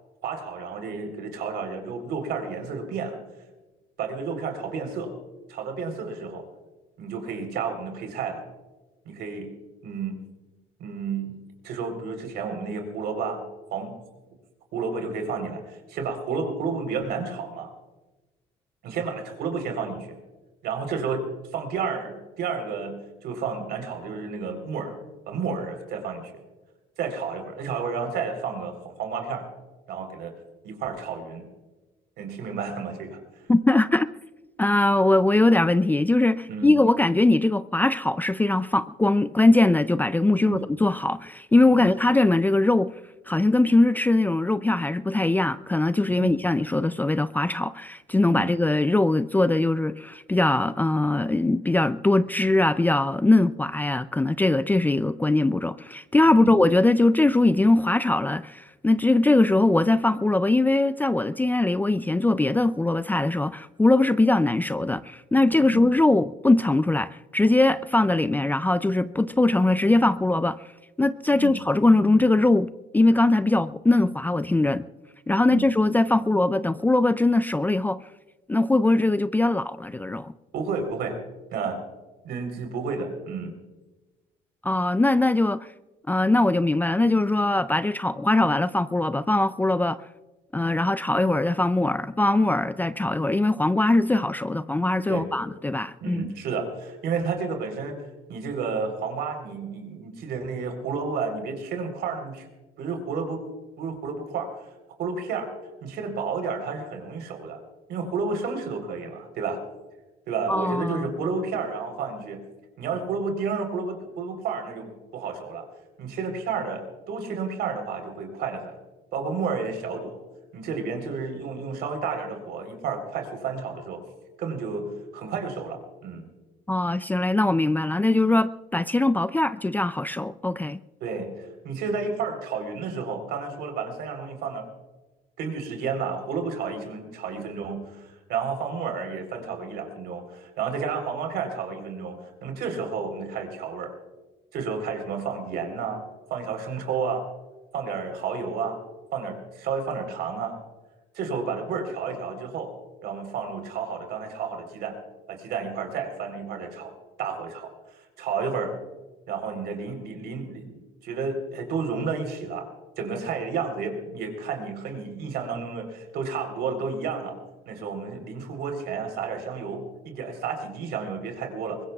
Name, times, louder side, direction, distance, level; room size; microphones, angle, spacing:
voice 1, 0.2-3.2 4.0-5.1 5.5-6.4 7.0-8.4 9.1-9.5 9.8-10.2 10.8-11.4 11.6-13.4 13.7-13.9 14.7-17.7 18.8-20.2 20.6-21.2 21.5-23.0 23.2-24.9 25.3-26.3 27.0-29.4 29.9-30.3 30.6-31.5 32.2-33.2 36.5-36.7 40.4-40.6 41.7-41.9 46.1-46.3 48.3-48.5 56.3-56.5 65.6-65.9 71.3-71.6 75.4-75.7 80.5-81.2 81.5-81.8 82.2-83.5 95.1-95.3 96.0-98.0 98.3-102.5 102.8-103.4 103.8-104.5 105.0-105.5 105.8-107.6 107.9-109.6 110.3-112.4 112.8-115.7 116.0-118.7 119.1-120.2 120.5-124.0 124.4-126.3 131.0-134.7 135.4-143.9 144.5-146.0 146.3-147.3 147.7-148.8 149.1-150.6 151.1-152.7 153.0-155.0 155.3-158.7 159.3-162.7 163.0-167.4 167.7-171.8, right 5 dB, 75° right, 3.9 m, -31 dB
voice 2, 33.5-34.1 34.6-42.9 43.3-70.6 71.0-74.8 75.3-78.0 78.5-80.3 84.6-85.6 86.1-90.0 90.5-96.3 110.5-111.1 126.7-130.8, left 2 dB, 10° left, 0.4 m, -21 dB
23.5 x 22.0 x 2.4 m
cardioid pair, 110°, 17 cm